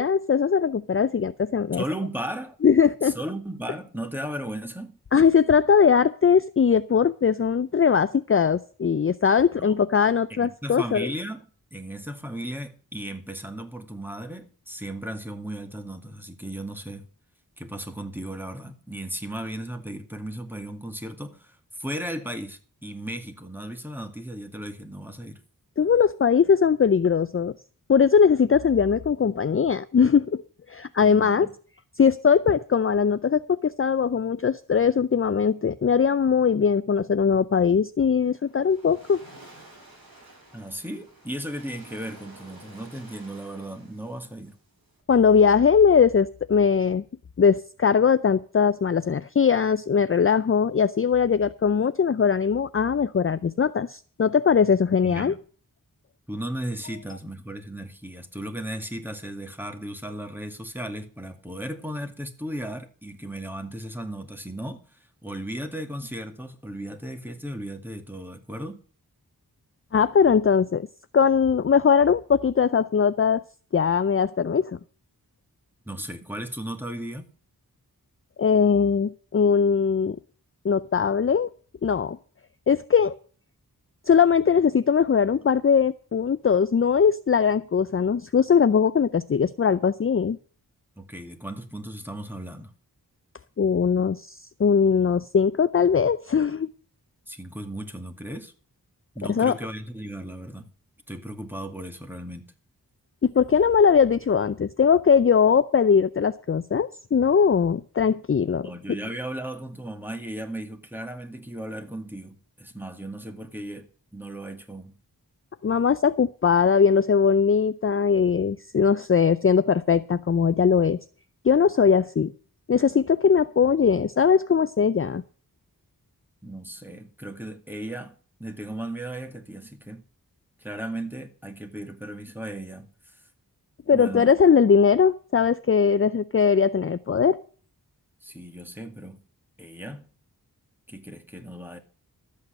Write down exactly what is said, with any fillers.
eso se recupera el siguiente semestre. ¿Solo un par? ¿Solo un par? ¿No te da vergüenza? Ay, se trata de artes y deportes, son re básicas y estaba en- enfocada en En otras esta cosas. familia, en esta familia y empezando por tu madre, siempre han sido muy altas notas, así que yo no sé qué pasó contigo, la verdad. Y encima vienes a pedir permiso para ir a un concierto fuera del país y México. ¿No has visto la noticia? Ya te lo dije, no vas a ir. Todos los países son peligrosos, por eso necesitas enviarme con compañía. Además, si estoy pues, como a las notas es porque he estado bajo mucho estrés últimamente. Me haría muy bien conocer un nuevo país y disfrutar un poco. ¿Ah, sí? ¿Y eso qué tiene que ver con tu nota? No te entiendo, la verdad. No vas a ir. Cuando viaje me, desest- me descargo de tantas malas energías, me relajo y así voy a llegar con mucho mejor ánimo a mejorar mis notas. ¿No te parece eso genial? Mira, tú no necesitas mejores energías. Tú lo que necesitas es dejar de usar las redes sociales para poder ponerte a estudiar y que me levantes esas notas. Si no, olvídate de conciertos, olvídate de fiestas y olvídate de todo, ¿de acuerdo? Ah, pero entonces, con mejorar un poquito esas notas ya me das permiso. No sé, ¿cuál es tu nota hoy día? Eh, un notable, no. Es que solamente necesito mejorar un par de puntos. No es la gran cosa, no es justo tampoco que me castigues por algo así. Ok, ¿de cuántos puntos estamos hablando? Unos, unos cinco tal vez. Cinco es mucho, ¿no crees? No creo que Eso. vayas a llegar, la verdad. Estoy preocupado por eso realmente. ¿Y por qué no me lo habías dicho antes? ¿Tengo que yo pedirte las cosas? No, tranquilo. No, yo ya había hablado con tu mamá y ella me dijo claramente que iba a hablar contigo. Es más, yo no sé por qué ella no lo ha hecho aún. Mamá está ocupada viéndose bonita y, no sé, siendo perfecta como ella lo es. Yo no soy así. Necesito que me apoye. ¿Sabes cómo es ella? No sé, creo que ella, le tengo más miedo a ella que a ti, así que claramente hay que pedir permiso a ella. Pero tú Bueno, eres el del dinero. Sabes que eres el que debería tener el poder. sí, yo sé, pero ella, ¿qué crees que nos va a decir?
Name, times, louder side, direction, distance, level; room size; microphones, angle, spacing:
voice 1, 0.0-1.8 2.6-3.1 5.1-11.1 25.8-27.5 27.9-30.4 30.7-31.5 32.0-39.2 45.1-47.0 47.4-55.3 69.9-70.9 71.1-73.4 73.7-74.8 78.4-80.2 80.6-81.5 81.8-82.2 82.7-83.1 84.1-90.4 93.6-96.7 99.3-99.6 103.2-108.7 115.6-121.0 121.4-122.3 122.7-125.2 133.9-137.4, left 6 dB, 35° left, 0.5 m, -20 dB
voice 2, 1.7-2.6 3.0-5.0 9.4-9.8 10.3-11.4 11.7-17.0 17.6-25.4 31.0-31.5 40.5-44.6 55.0-55.4 56.3-68.8 75.9-77.3 91.0-92.7 97.3-98.5 99.1-100.7 101.1-102.5 108.6-114.9 126.4-128.1 128.4-130.0 130.6-132.9 133.9-134.3 138.2-139.2 139.6-140.1 140.9-141.8, right 1 dB, 5° right, 2.2 m, -36 dB
Waves surf, 38.2-45.0, right 2 dB, 70° right, 6.9 m, -51 dB
13.0 x 8.5 x 6.4 m
wide cardioid pair, 55°, 38 cm